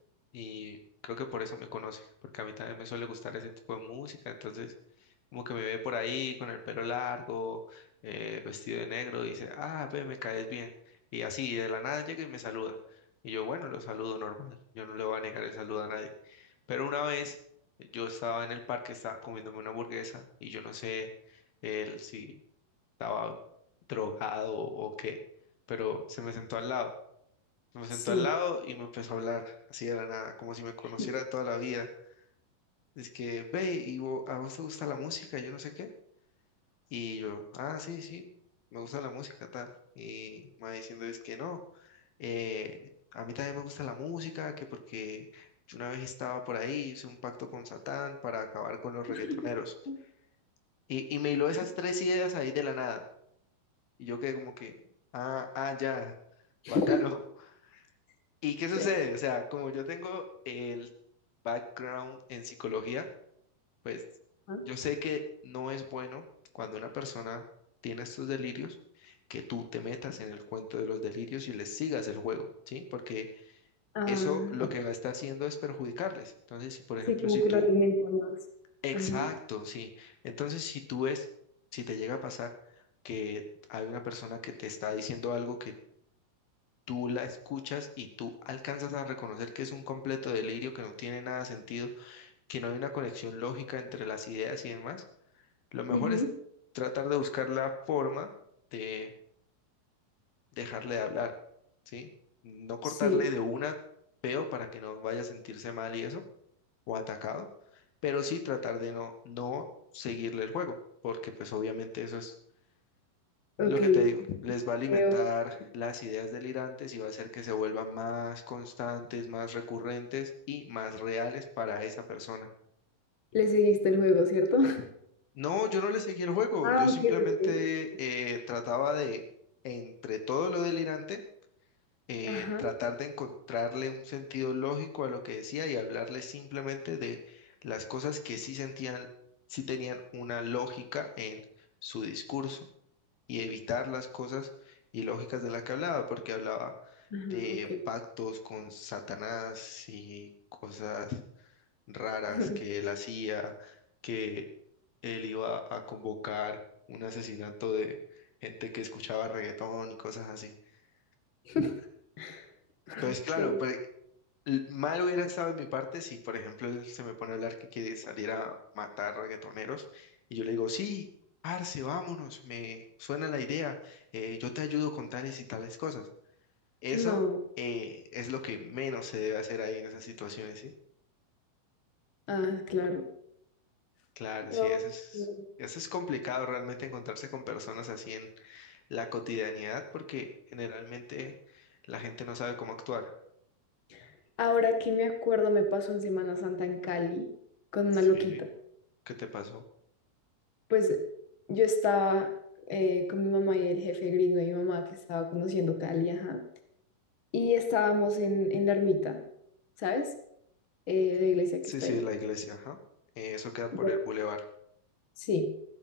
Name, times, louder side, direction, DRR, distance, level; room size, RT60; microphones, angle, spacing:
voice 1, 0.3-0.8 1.0-2.1 2.3-4.7 5.3-10.7 11.1-12.8 13.2-17.4 17.8-22.3 23.0-23.4 23.9-25.2 25.7-26.9 27.7-31.9 33.0-35.9 36.9-38.3 38.7-39.7 40.0-49.7 50.9-53.1 54.0-54.7 55.1-56.1 56.7-57.2 57.5-57.8 58.4-60.9 61.4-63.1 63.8-64.0 64.6-66.2 66.6-67.4 67.8-73.5 74.1-77.7 78.8-81.3 81.7-82.5 83.0-83.4 83.7-85.7 86.9-95.0 95.7-96.2 96.7-98.3 98.7-99.1 100.6-101.4 101.9-102.1 102.4-103.8 104.2-106.2 106.9-107.5 108.0-109.6 109.9-110.8 111.0-112.3 113.7-122.5 125.4-129.2 129.6-131.2 132.1-139.1 139.5-141.4 141.8-142.6 143.3-150.3 150.6-151.2 151.9-153.8 154.0-154.5 155.0-156.6 156.9-160.5 163.0-163.8 164.5-171.1 171.4-176.1 176.8-177.2 177.6-180.7 184.2-185.3 185.6-193.1 198.1-198.4 199.1-199.6 211.7-212.8 213.2-214.4, left 6 dB, 80° left, 8 dB, 3.3 m, -36 dB
voice 2, 27.9-28.3 31.0-31.1 49.1-49.4 49.9-50.0 56.6-57.0 58.8-58.9 64.5-64.6 73.9-74.7 77.1-78.4 78.9-79.3 95.9-96.3 103.0-103.2 113.6-114.1 114.9-115.2 123.3-124.8 126.6-127.6 132.2-132.6 147.1-147.8 152.3-152.6 161.5-161.7 162.2-162.5 162.9-163.1 163.4-163.6 176.9-177.4 182.3-183.0 184.5-184.8 185.1-185.3 193.9-194.1 194.4-197.3 197.7-198.4 200.7-201.0 201.5-202.3 202.7-206.4 207.3-209.2 209.8-210.1 210.9-212.0 213.8-213.9 215.2-215.5, left 3 dB, 40° left, 7 dB, 2.1 m, -28 dB
15.0 x 13.0 x 5.8 m, 0.69 s
omnidirectional pair, 4.2 m